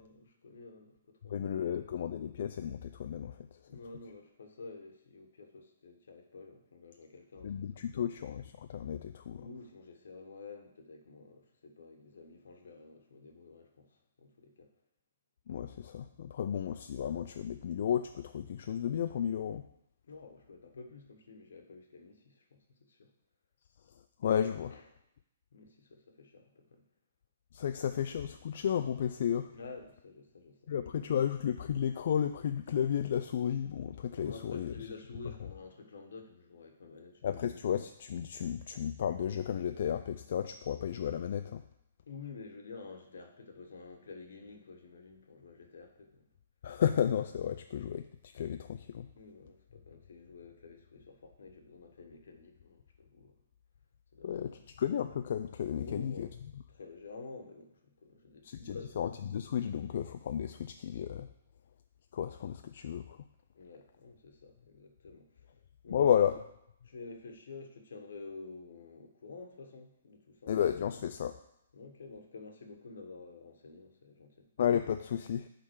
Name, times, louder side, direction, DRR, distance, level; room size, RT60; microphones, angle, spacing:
voice 1, 0.0-1.9 3.6-7.7 7.9-8.1 9.4-14.7 20.0-23.1 24.7-24.8 25.5-26.8 29.5-31.1 34.2-37.4 42.0-46.3 49.2-53.3 54.1-54.6 55.8-56.3 56.7-58.9 63.5-66.1 66.8-70.5 71.7-74.5, left 4 dB, 75° left, 4 dB, 1.3 m, -50 dB
voice 2, 1.3-3.6 7.4-9.5 15.5-19.7 24.2-24.8 27.5-29.5 30.7-34.7 37.2-41.6 46.6-49.1 54.2-56.3 58.4-61.3 62.1-63.2 65.9-66.3 70.5-71.4 74.6-75.5, left 9 dB, 55° left, 8 dB, 0.3 m, -33 dB
11.0 x 3.8 x 4.7 m, 0.80 s
hypercardioid pair, 165°, 0 cm